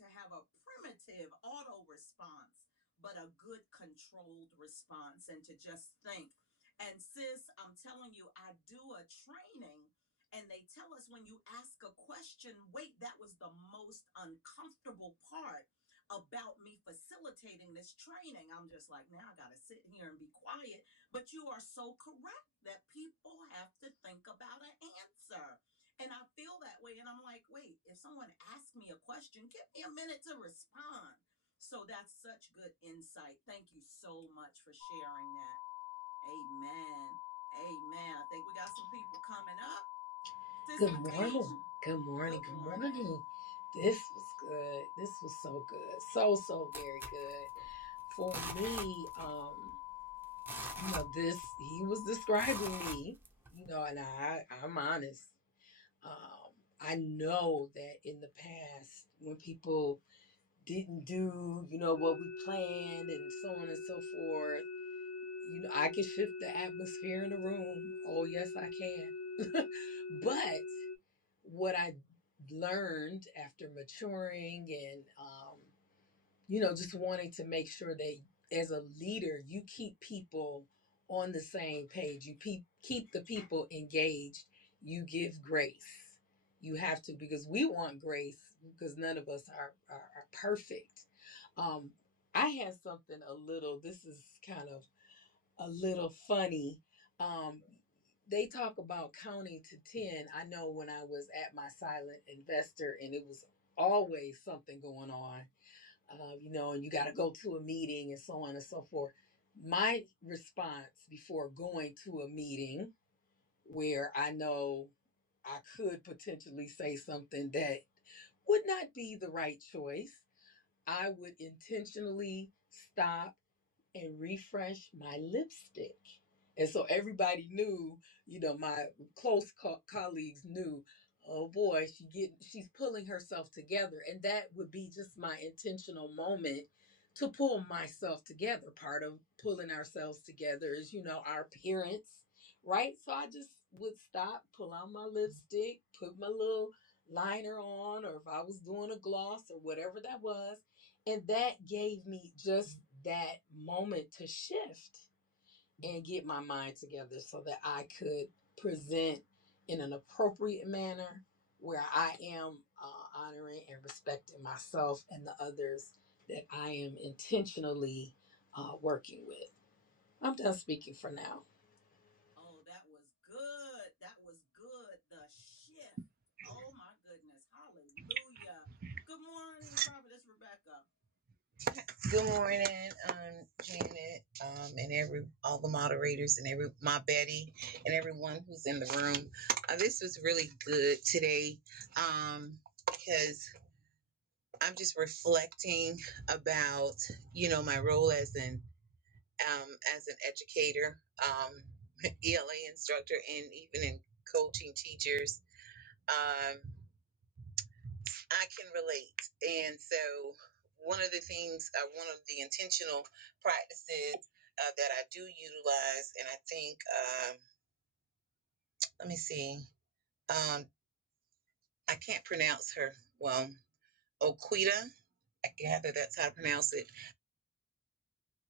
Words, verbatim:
to have a primitive auto response, but a good controlled response, and to just think. And sis, I'm telling you, I do a training and they tell us when you ask a question, wait, that was the most uncomfortable part about me facilitating this training. I'm just like, now I got to sit here and be quiet. But you are so correct that people have to think about an answer. And I feel that way. And I'm like, wait, if someone asks me a question, give me a minute to respond. So that's such good insight. Thank you so much for sharing that. Amen. Amen. I think we got some people coming up. Good morning. Good morning. Good morning. This was good. This was so good. So, so very good. For me, um, you know, this, he was describing me, you know, and I, I'm honest. Um, I know that in the past, when people didn't do, you know, what we planned and so on and so forth, you know, I can shift the atmosphere in the room. Oh, yes, I can. But what I learned after maturing and, um, you know, just wanting to make sure that as a leader, you keep people on the same page. You keep, keep the people engaged. You give grace. You have to, because we want grace, because none of us are, are, are perfect. Um, I had something a little, this is kind of a little funny. Um, they talk about counting to ten. I know when I was at my silent investor and it was always something going on, uh, you know, and you got to go to a meeting and so on and so forth. My response before going to a meeting where I know I could potentially say something that would not be the right choice, I would intentionally stop and refresh my lipstick. And so everybody knew, you know, my close co- colleagues knew, oh boy, she get, she's pulling herself together. And that would be just my intentional moment to pull myself together. Part of pulling ourselves together is, you know, our appearance, right? So I just would stop, pull out my lipstick, put my little liner on, or if I was doing a gloss or whatever that was. And that gave me just that moment to shift and get my mind together so that I could present in an appropriate manner where I am uh, honoring and respecting myself and the others that I am intentionally uh, working with. I'm done speaking for now. Oh, that was good. That was good. The shift. Oh my goodness. Hallelujah. Good morning, Prophetess Rebecca. Good morning, um, Janet, um, and every all the moderators and every my Betty and everyone who's in the room. Uh, this was really good today um, because I'm just reflecting about, you know, my role as an um, as an educator, um, E L A instructor, and even in coaching teachers. Um, I can relate, and so. One of the things, uh, one of the intentional practices uh, that I do utilize, and I think, um, let me see, um, I can't pronounce her, well, Oquita, I gather that's how to pronounce it.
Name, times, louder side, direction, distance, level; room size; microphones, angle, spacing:
voice 1, 0.0-2.5 3.0-6.3 6.8-9.9 10.3-15.6 15.9-31.2 31.6-35.6 36.2-37.2 37.5-39.8 40.7-41.5 42.3-43.0 172.4-176.0 176.4-178.6 179.1-180.8, left 1 dB, 90° left, 2.3 m, -52 dB
sound 1, 34.8-53.0, left 22 dB, 25° left, 0.5 m, -47 dB
voice 2, 40.8-49.8 50.8-53.2 53.5-55.2 55.6-56.5 56.8-59.9 60.7-64.6 65.4-69.1 69.4-70.6 71.4-72.0 72.4-75.6 76.5-80.6 81.1-84.4 84.8-86.0 86.6-88.3 88.6-90.8 91.2-91.9 92.3-94.8 95.6-96.8 97.2-97.8 98.3-103.4 103.8-109.1 109.5-112.9 113.7-114.9 115.4-117.8 118.1-120.1 120.9-122.5 122.7-123.3 123.9-126.2 126.6-131.0 131.2-136.6 137.2-142.0 142.4-143.5 143.7-146.7 147.1-154.9 155.8-158.3 158.6-159.2 159.7-161.2 161.6-165.8 166.3-168.1 168.5-169.5 170.2-171.4, left 3 dB, 45° left, 1.0 m, -38 dB
sound 2, 46.7-47.8 48.2-49.4 49.7-49.8 50.2-51.7 52.3-53.6 54.1-54.2, right 3 dB, 10° right, 0.7 m, -44 dB
sound 3, 62.0-71.0, left 3 dB, 70° left, 1.3 m, -43 dB
voice 3, 181.6-192.6 192.9-193.6 194.6-198.6 199.4-201.6 202.0-204.0 204.3-206.8 207.8-209.1 209.4-210.5 210.8-214.2 214.6-217.4 219.0-219.7 220.3-220.7 221.9-223.5 224.2-224.9 225.6-227.1, right 6 dB, 45° right, 0.5 m, -35 dB
3.3 x 2.4 x 2.9 m
head